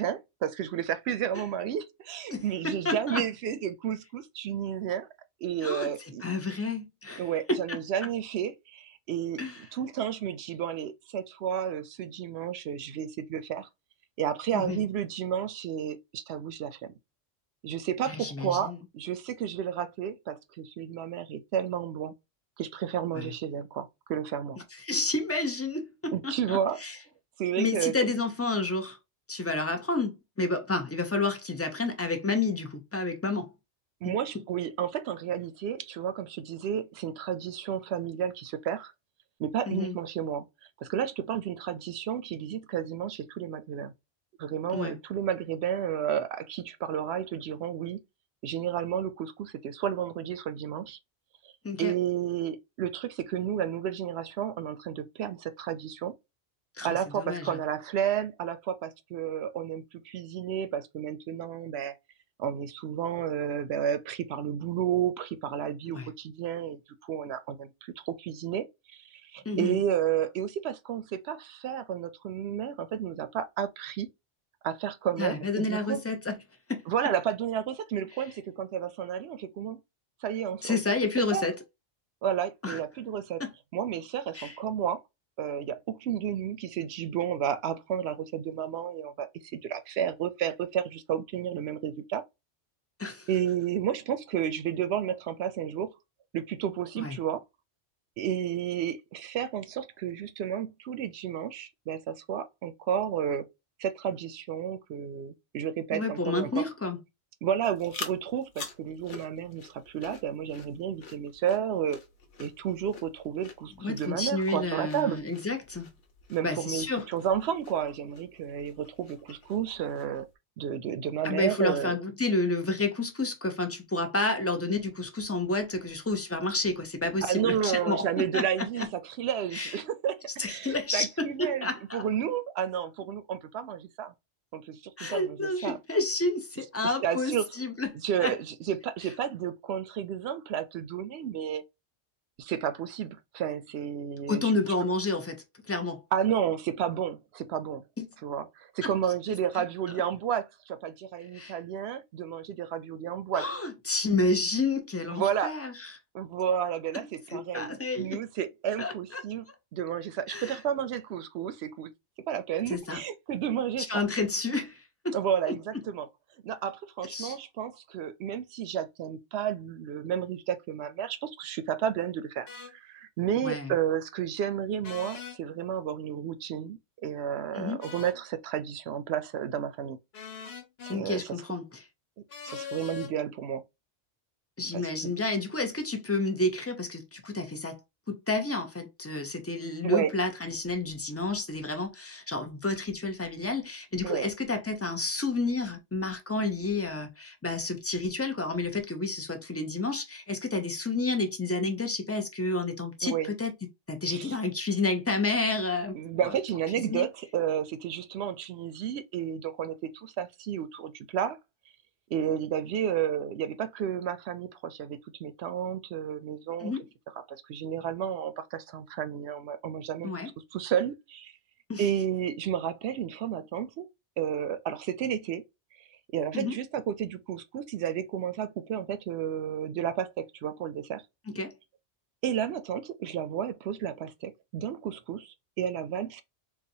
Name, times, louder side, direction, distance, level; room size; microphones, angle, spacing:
voice 1, 0.0-5.1 5.4-6.2 7.2-9.4 9.7-13.7 14.2-16.9 17.6-22.1 22.6-24.6 26.1-26.8 27.4-27.9 34.0-38.9 39.4-40.5 40.8-43.9 44.4-48.0 48.4-51.0 51.8-56.1 56.8-61.9 62.4-68.7 68.9-74.1 74.6-76.0 76.9-79.8 80.2-80.8 81.3-81.5 82.2-83.4 83.7-85.0 85.4-92.2 93.3-95.9 96.3-97.4 98.2-103.5 103.8-106.6 107.4-112.0 112.4-115.2 116.3-120.3 120.6-121.9 127.3-130.2 130.5-134.1 134.5-135.8 136.8-137.5 138.0-141.6 142.4-144.5 146.1-147.8 148.2-153.4 155.1-155.5 156.1-159.4 159.7-161.9 162.3-164.1 165.1-166.1 166.4-180.0 180.8-181.4 182.4-183.6 184.7-185.1 189.8-190.1 194.0-194.3 203.0-203.3 204.1-204.3 205.9-211.4 212.1-216.7 217.5-220.1 220.5-221.3 221.8-223.9 224.2-225.4 226.1-231.0 232.2-236.2, right 9 dB, 70° right, 0.8 m, -31 dB
voice 2, 2.3-3.2 5.6-5.9 6.2-7.8 9.4-9.6 14.5-14.8 18.1-18.8 23.1-23.3 24.7-27.0 27.6-29.0 29.3-33.5 34.0-34.1 39.7-40.0 44.7-45.0 51.6-51.9 56.8-57.6 65.9-66.1 69.4-69.8 75.2-76.4 76.7-76.8 80.6-81.6 82.6-82.8 83.4-83.5 84.3-84.5 93.0-93.3 97.0-97.2 105.9-107.0 113.8-115.9 116.4-117.1 121.2-128.9 129.5-129.8 130.4-132.0 135.0-137.9 138.2-138.3 144.3-146.0 148.0-148.1 148.8-148.9 149.6-149.7 151.3-151.6 153.3-155.9 157.3-158.2 158.8-159.2 160.3-160.6 162.7-163.0 163.9-165.1 165.5-165.6 167.1-167.4 173.4-173.7 177.5-177.8 180.9-181.8 184.6-187.8 188.1-203.5 203.9-205.9 206.2-206.3 206.8-207.1 216.6-216.8 220.0-220.3 221.7-221.9 226.3-226.6 231.3-231.5, left 3 dB, 25° left, 0.3 m, -30 dB
sound 1, 107.6-120.3, left 5 dB, 85° left, 1.2 m, -47 dB
sound 2, 172.5-172.7 174.8-175.4 177.8-178.2 180.1-181.0 182.3-183.1, left 7 dB, 60° left, 1.1 m, -41 dB
4.0 x 2.4 x 2.7 m
omnidirectional pair, 1.2 m